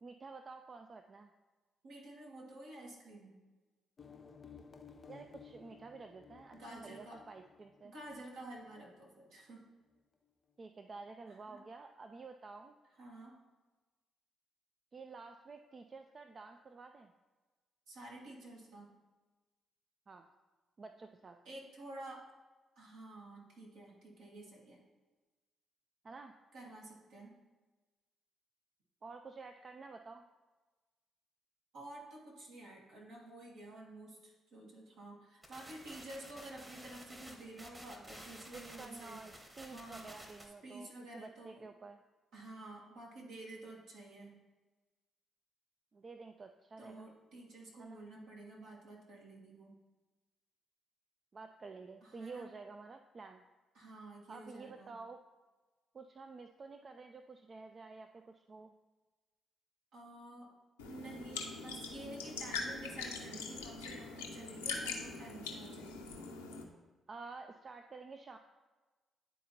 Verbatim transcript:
मीठा बताओ कौन सा रखना है। मीठे में वो तो वही आइसक्रीम। यार कुछ मीठा भी रख देते हैं, अच्छा नहीं गाजर लगेगा का, सिर्फ आइसक्रीम से। गाजर का हलवा रख दो फिर। ठीक है, गाजर का हलवा हो गया। अब ये बताओ हाँ। कि लास्ट में टीचर्स का डांस करवा दें। सारे टीचर्स का। हाँ, बच्चों के साथ। एक थोड़ा, हाँ ठीक है ठीक है, ये सही है। है ना। करवा सकते हैं। और कुछ ऐड करना है बताओ। और तो कुछ नहीं ऐड करना, हो ही गया ऑलमोस्ट जो जो था। बाकी टीचर्स को अगर अपनी तरफ से कुछ देना होगा तो कुछ करना, स्पीच वगैरह देनी हो, स्पीच वगैरह बच्चे के ऊपर। हाँ बाकी दे दे तो अच्छा ही है। दे देंगे तो अच्छा रहेगा। तो टीचर्स को बोलना पड़ेगा, बात बात कर लेंगी वो। बात कर लेंगे तो ये हो जाएगा हमारा प्लान। हाँ अब ये बताओ कुछ हम मिस तो नहीं कर रहे हैं जो कुछ रह जाए या फिर कुछ हो। आ, नहीं, बस ये है कि टाइमिंग डिसाइड करनी है कब से कब तक चलेंगे, टाइम से आ जाएगी। स्टार्ट करेंगे शाम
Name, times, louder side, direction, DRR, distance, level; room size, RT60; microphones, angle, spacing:
voice 1, 0.0-1.3 5.1-7.9 10.6-12.8 14.9-17.1 20.1-20.3 20.8-21.4 26.0-26.3 29.0-30.2 38.5-40.9 41.1-42.0 45.9-47.1 47.8-48.0 51.3-53.4 54.3-55.2 55.9-58.7 67.1-68.4, right 4 dB, 40° right, 6 dB, 0.3 m, -50 dB
voice 2, 1.8-3.3 6.5-7.2 7.8-9.6 11.3-11.6 13.0-13.4 17.9-18.9 21.4-22.3 22.7-24.8 26.5-27.4 31.7-39.2 39.7-41.7 42.3-44.3 46.8-49.8 52.0-52.5 53.7-54.9 59.9-60.5 60.9-66.0, right 1 dB, 70° right, -3 dB, 1.5 m, -51 dB
sound 1, 4.0-9.4, left 6 dB, 40° left, 0.5 m, -57 dB
sound 2, 35.4-40.5, equal, 15° right, 1.1 m, -53 dB
sound 3, 60.8-66.6, left 4 dB, 85° left, 0.6 m, -42 dB
9.9 x 4.1 x 2.8 m, 1.2 s
figure-of-eight pair, 40°, 0 cm